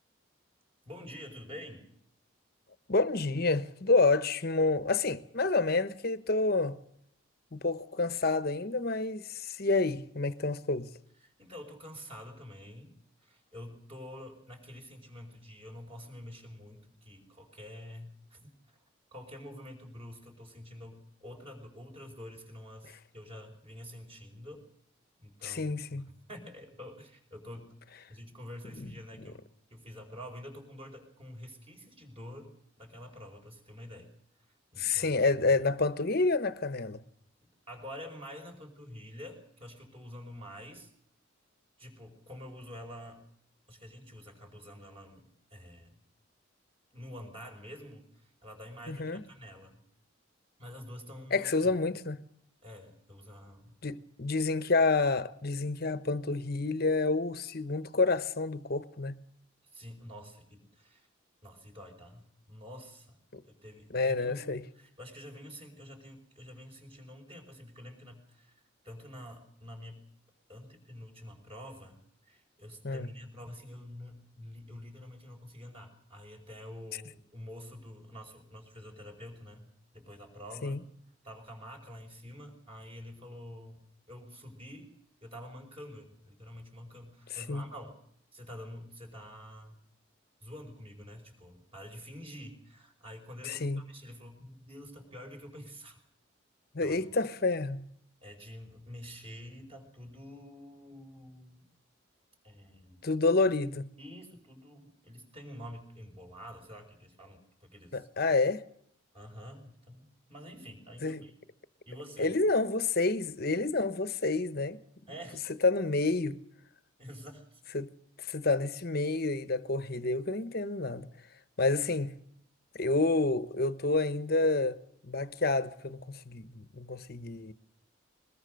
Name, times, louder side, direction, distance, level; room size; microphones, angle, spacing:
voice 1, 0.8-1.9 11.2-12.9 13.2-18.8 19.1-24.6 25.2-26.0 26.3-27.7 28.1-29.4 29.7-32.5 32.8-34.1 34.7-35.7 37.7-40.9 41.8-43.2 43.7-46.0 46.9-49.8 50.6-51.7 52.6-53.8 59.7-61.1 61.4-63.2 63.4-70.0 70.5-79.7 79.9-80.8 81.2-83.8 84.1-84.9 85.2-88.0 88.3-89.8 90.4-96.0 96.8-97.0 98.2-101.6 102.4-103.0 104.0-108.1 109.1-111.3 111.8-112.3 115.1-115.5 117.0-117.6, equal, 30° right, 5.1 m, -47 dB
voice 2, 2.9-6.8 7.5-10.9 25.4-26.1 28.8-28.9 34.8-37.0 48.9-49.2 51.3-52.2 53.8-59.2 63.3-63.4 63.9-64.6 72.8-73.1 80.6-80.8 87.3-87.6 93.4-93.8 96.7-97.9 103.0-103.9 107.9-108.6 111.0-111.2 112.2-114.8 115.6-116.4 117.7-117.9 118.2-121.1 121.6-122.2 122.8-127.5, left 3 dB, 50° left, 1.1 m, -29 dB
22.0 x 21.0 x 6.5 m
head